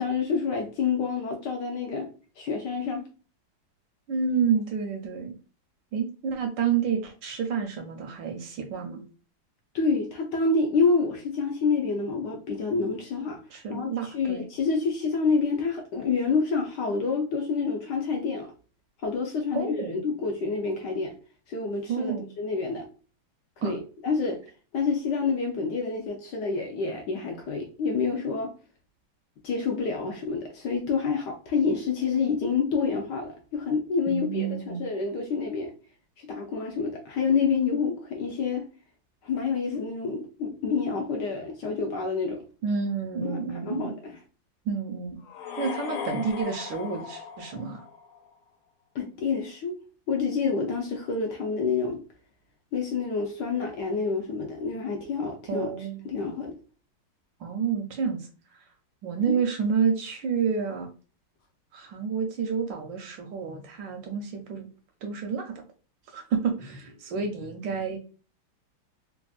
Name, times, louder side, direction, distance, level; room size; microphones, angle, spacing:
voice 1, 0.0-2.1 2.4-3.0 9.7-13.4 13.7-18.5 19.0-21.1 21.5-22.8 23.6-24.4 24.7-28.5 29.4-35.7 36.3-38.6 39.2-42.4 43.2-44.2 48.9-49.8 50.1-52.0 52.7-55.7 56.0-56.5 59.3-59.4, left 5 dB, 75° left, 1.0 m, -28 dB
voice 2, 4.1-5.3 5.9-9.1 13.5-14.4 19.5-20.0 21.9-22.3 23.6-23.7 34.1-34.8 42.6-43.9 44.7-45.2 45.6-47.8 55.5-56.1 57.4-58.3 59.0-60.9 61.7-64.7 65.0-65.6 66.1-68.0, right 6 dB, 75° right, 1.1 m, -29 dB
sound 1, 45.2-48.3, left 6 dB, 90° left, 1.5 m, -37 dB
3.3 x 2.4 x 2.3 m
omnidirectional pair, 2.3 m